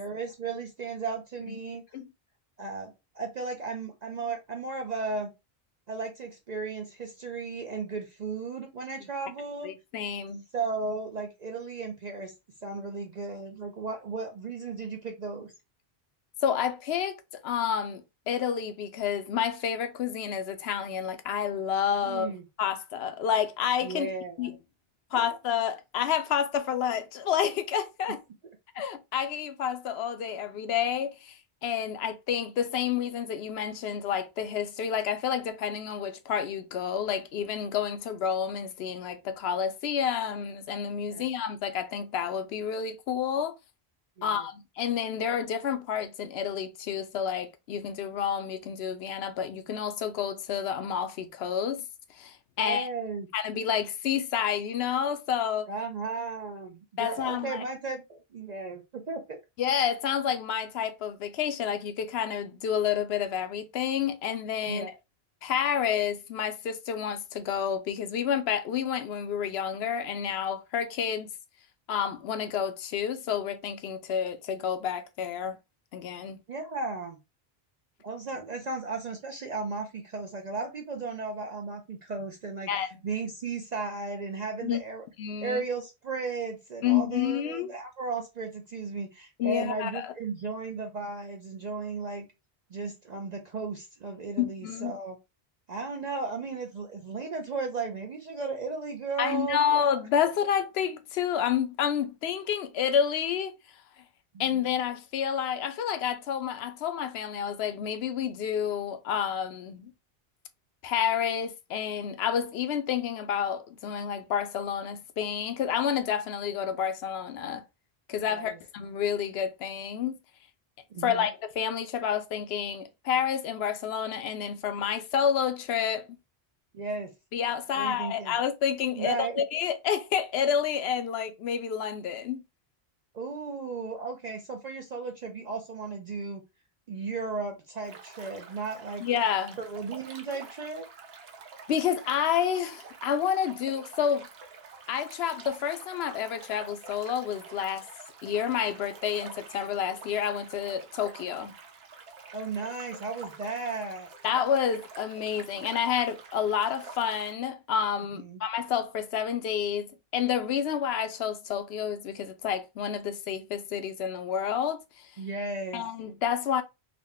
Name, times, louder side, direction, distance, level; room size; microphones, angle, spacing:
voice 1, 0.0-1.8 2.6-5.3 5.9-9.7 10.5-12.3 12.6-15.5 22.0-22.4 23.8-24.5 25.1-25.2 41.1-41.3 44.2-44.4 52.6-53.3 55.7-59.4 64.7-64.9 76.5-77.2 78.0-85.1 85.4-92.3 92.7-95.2 95.7-99.8 104.3-104.6 118.3-118.6 120.9-121.3 126.7-127.1 127.8-128.4 129.0-129.4 133.1-136.4 136.9-139.0 139.6-140.9 152.3-154.1 158.1-158.4 165.2-165.8, right 4 dB, 50° right, 0.6 m, -35 dB
voice 2, 9.6-10.4 16.4-22.3 22.6-24.1 24.4-24.5 25.1-28.2 28.7-31.4 31.6-43.5 44.2-51.8 52.1-52.9 53.3-55.7 57.0-57.6 59.6-64.9 65.4-71.3 71.9-75.6 75.9-76.4 82.7-83.0 84.6-84.8 85.2-85.6 86.8-87.7 89.4-90.1 94.4-94.9 99.2-103.5 104.4-109.9 110.8-117.6 118.1-120.2 121.0-126.1 127.3-132.4 139.0-139.6 141.7-144.3 144.9-147.9 148.2-151.6 154.2-165.1 165.7-166.6, left 8 dB, 80° left, 0.8 m, -29 dB
sound 1, 137.8-157.3, right 5 dB, 80° right, 1.0 m, -48 dB
3.7 x 2.1 x 3.5 m
omnidirectional pair, 1.0 m